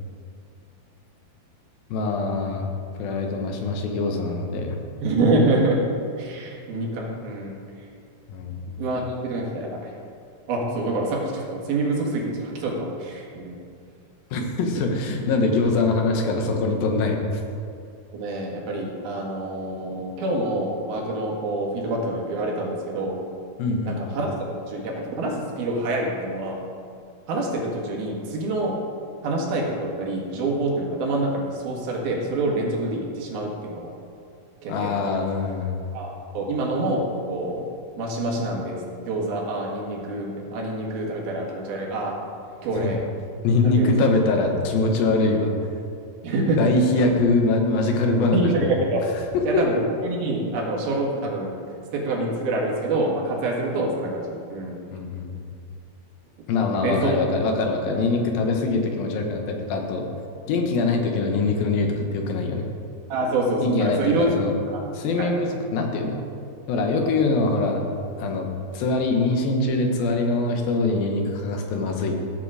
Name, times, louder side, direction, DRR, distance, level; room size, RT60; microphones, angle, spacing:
voice 1, 1.9-2.7 3.0-4.8 8.3-8.6 14.3-17.4 23.6-24.0 34.7-35.7 43.4-45.5 46.6-48.5 49.3-49.6 54.9-55.3 56.5-60.1 60.5-62.7 63.6-64.6 64.9-66.2 66.7-67.8 68.2-68.5 68.7-72.2, left 3 dB, 80° left, 3 dB, 3.0 m, -23 dB
voice 2, 5.0-5.8 6.1-7.9 8.8-9.9 10.5-13.6 18.1-23.2 23.9-24.4 24.7-26.6 27.3-28.8 29.2-33.9 34.6-35.0 35.9-37.7 38.0-42.2 42.6-43.0 43.6-44.0 46.2-46.7 48.3-49.1 49.5-51.6 51.9-54.8 56.7-57.2 63.1-64.8 65.2-65.3, right 2 dB, 85° right, -2 dB, 3.7 m, -26 dB
15.0 x 7.6 x 4.9 m, 2.4 s
omnidirectional pair, 4.2 m